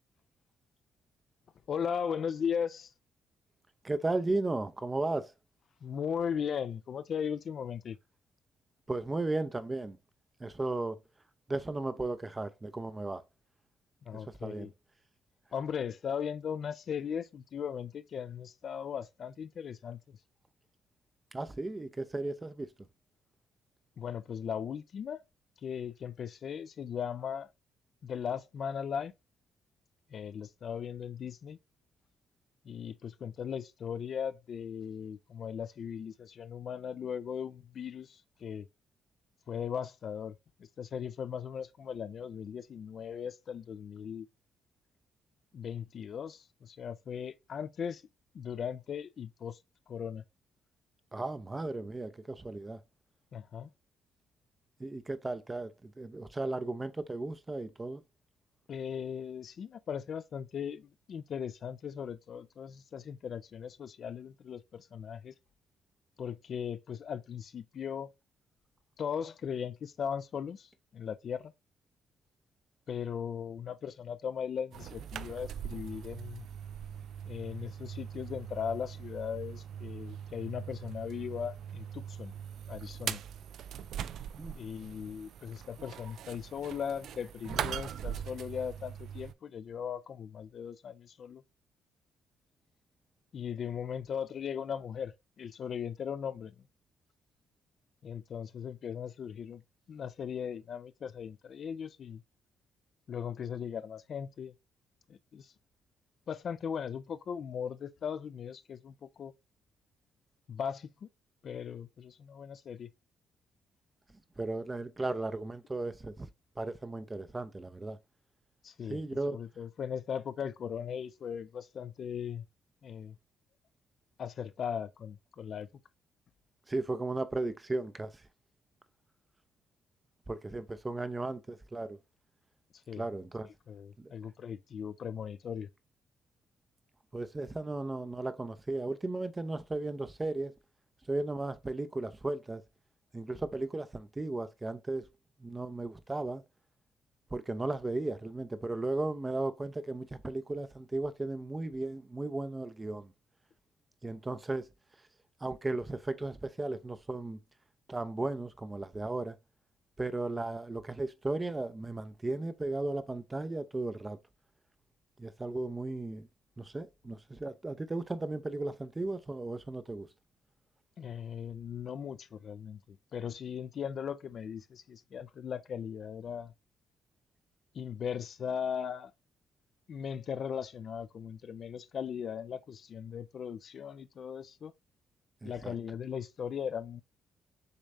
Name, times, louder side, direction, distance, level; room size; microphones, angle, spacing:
voice 1, 1.7-2.9 5.8-8.0 14.0-14.7 15.5-20.2 24.0-25.2 25.6-27.5 28.0-29.1 30.1-31.6 32.7-38.7 39.5-40.4 40.8-44.3 45.5-48.0 48.3-49.6 49.9-50.2 53.3-53.7 58.7-65.3 66.2-68.1 69.0-71.5 72.9-76.5 77.3-82.3 82.7-83.2 84.5-91.4 93.3-96.5 98.0-99.6 99.9-102.2 103.1-104.5 105.1-105.5 106.3-109.3 110.5-111.1 111.4-112.9 118.6-122.4 122.8-123.2 124.2-125.7 132.9-133.0 133.7-135.7 171.0-176.5 177.7-179.1 179.9-184.7 185.4-187.0, left 7 dB, 55° left, 0.4 m, -38 dB
voice 2, 3.8-5.3 8.9-10.0 10.4-11.0 11.5-13.2 14.4-14.7 21.3-22.7 51.1-52.8 54.8-58.0 84.4-84.5 114.4-116.3 116.6-118.0 118.9-119.4 126.7-128.1 130.3-132.0 133.0-133.5 134.0-134.1 137.1-140.5 141.1-142.6 143.1-145.1 145.4-146.4 147.3-153.1 154.0-154.7 155.4-157.4 157.9-159.4 160.0-164.2 165.2-166.3 166.6-170.1 185.4-185.8, right 2 dB, 20° right, 0.6 m, -35 dB
sound 1, 74.7-89.3, right 9 dB, 70° right, 0.3 m, -41 dB
6.5 x 3.2 x 2.5 m
cardioid pair, 90°, 0 cm